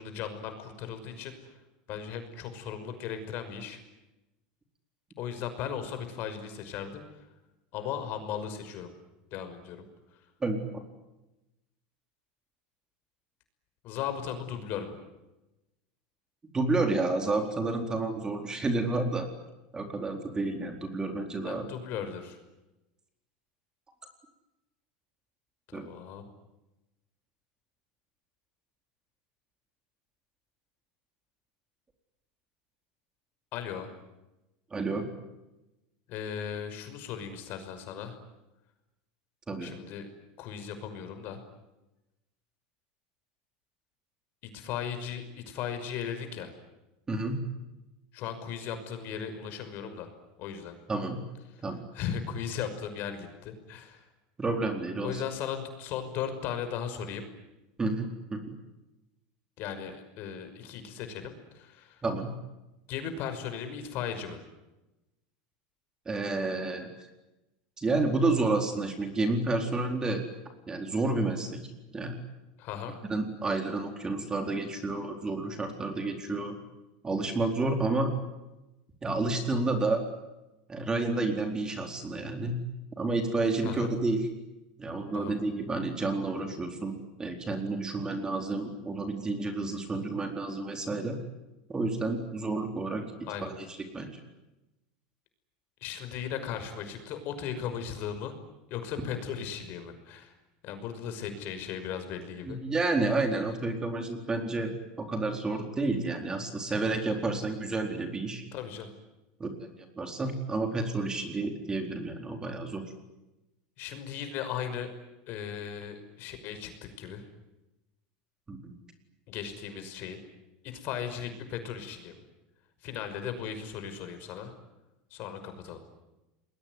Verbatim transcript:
canlılar kurtarıldığı için bence hem çok sorumluluk gerektiren bir iş. O yüzden ben olsam itfaiyeciliği seçerdim. Ama hammallığı seçiyorum. Devam ediyorum. Evet. Zabıta mı dublör mü? Dublör ya. Zabıtaların tamam zorlu şeyleri var da o kadar da değil yani. Dublör bence daha... Dublördür. Tamam. Alo. Alo. Ee, şunu sorayım istersen sana. Tabii. Şimdi quiz yapamıyorum da. İtfaiyeci, itfaiyeciyi eledik ya. Hı hı. Şu an quiz yaptığım yere ulaşamıyorum da. O yüzden. Tamam. Tamam. Quiz yaptığım yer gitti. Problem değil. O yüzden olsun. Sana son dört tane daha sorayım. Hı hı. Hı. Yani e, iki iki seçelim. Tamam. Gemi personeli mi, itfaiyeci mi? Ee, yani bu da zor aslında. Şimdi gemi personeli de yani zor bir meslek. Yani ayların, ayların okyanuslarda geçiyor, zorlu şartlarda geçiyor. Alışmak zor ama ya alıştığında da yani rayında giden bir iş aslında yani. Ama itfaiyecilik öyle değil. Ya onun da dediği gibi hani canla uğraşıyorsun, e, kendini düşünmen lazım, olabildiğince hızlı söndürmen lazım vesaire. O yüzden zorluk olarak Aynen. itfaiyecilik bence. Şimdi yine karşıma çıktı. Oto yıkamacılığı mı yoksa petrol işçiliği mi? Yani burada da seçeceğin şey biraz belli gibi. Yani aynen oto yıkamacılık bence o kadar zor değil yani. Aslında severek yaparsan güzel bile bir iş. Tabii canım. Öyle yaparsan ama petrol işçiliği diyebilirim yani o bayağı zor. Şimdi yine aynı eee şeye çıktık gibi. Hı hı. Geçtiğimiz şeyin. İtfaiyecilik mi, petrol işçiliği mi? Finalde de bu iki soruyu sorayım sana. Sonra kapatalım.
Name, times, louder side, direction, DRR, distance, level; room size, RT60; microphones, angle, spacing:
voice 1, 0.0-1.6 1.9-3.8 5.2-7.0 7.7-8.9 9.3-9.8 13.8-15.0 21.4-22.4 25.7-26.3 33.5-33.9 36.1-38.2 39.6-40.1 40.4-41.4 44.4-46.5 48.1-50.1 50.4-50.8 51.9-54.0 55.0-57.2 59.6-62.0 62.9-64.4 72.6-73.0 83.6-83.9 85.1-85.4 93.3-93.5 95.8-98.3 98.7-100.3 100.6-102.6 108.5-108.9 113.8-114.9 115.3-117.2 119.3-120.2 120.6-122.2 122.8-124.5 125.1-125.8, left 8 dB, 50° left, 8 dB, 5.7 m, -37 dB
voice 2, 16.5-19.3 19.7-21.6 25.7-25.9 34.7-35.1 39.5-39.7 47.1-47.4 50.9-51.2 51.6-51.8 54.4-55.2 57.8-58.5 62.0-62.3 66.1-66.9 67.8-70.2 70.7-71.6 71.9-72.2 73.1-76.6 77.0-78.1 79.0-80.0 80.7-82.6 83.0-84.3 84.8-91.2 91.7-93.0 93.4-93.7 93.9-94.2 102.5-104.7 105.0-108.4 109.4-109.5 109.8-112.8 118.5-118.7, right 2 dB, 15° right, 4 dB, 4.2 m, -30 dB
29.0 x 21.5 x 9.5 m, 1.0 s
supercardioid pair, 135°, 5 cm